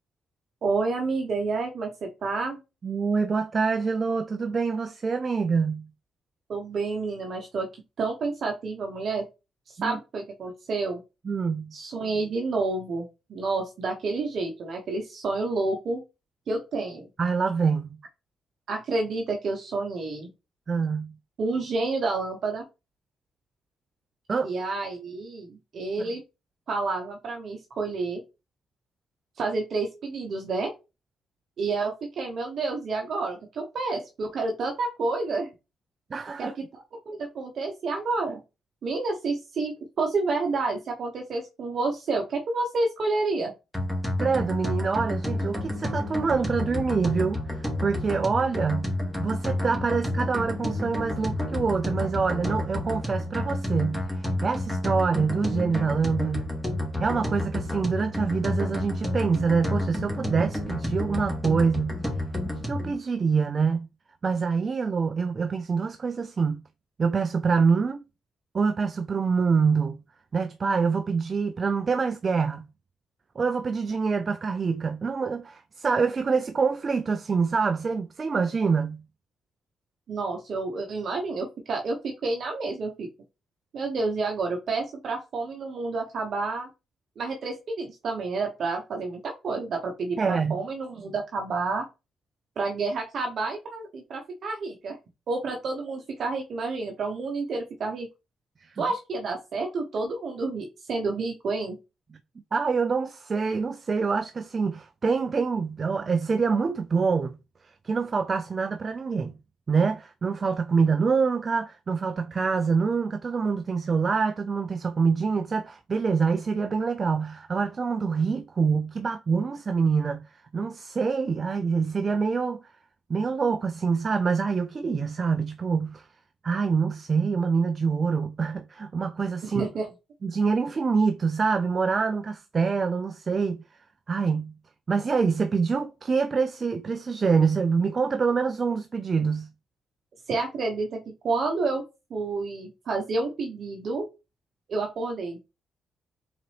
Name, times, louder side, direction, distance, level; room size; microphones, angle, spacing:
voice 1, 0.6-2.6 6.5-7.7 8.0-9.3 9.7-11.0 11.7-16.0 16.5-17.1 18.7-20.3 21.4-22.6 24.4-26.2 26.7-28.2 29.4-30.7 31.6-35.5 36.4-38.4 38.8-43.5 80.1-83.1 83.7-86.7 87.2-91.8 92.6-95.0 95.3-98.1 98.8-101.8 129.4-129.9 140.3-141.8 142.1-144.1 144.7-145.4, right 3 dB, 60° right, 0.8 m, -29 dB
voice 2, 2.8-5.9 9.8-10.0 11.2-11.7 17.2-18.0 20.7-21.2 24.3-24.5 26.0-26.1 36.1-36.5 44.2-48.9 49.2-56.5 57.0-62.0 62.7-63.9 64.2-66.6 67.0-68.0 68.5-70.0 70.3-72.7 73.4-79.0 90.2-90.6 98.6-98.8 102.5-107.4 107.6-109.3 109.7-122.7 123.1-126.1 126.4-129.7 130.2-133.6 134.1-134.6 134.9-139.5, right 5 dB, 45° right, 0.3 m, -26 dB
sound 1, 43.7-62.9, left 1 dB, 10° left, 1.7 m, -30 dB
3.9 x 3.9 x 3.2 m
hypercardioid pair, 45°, 0 cm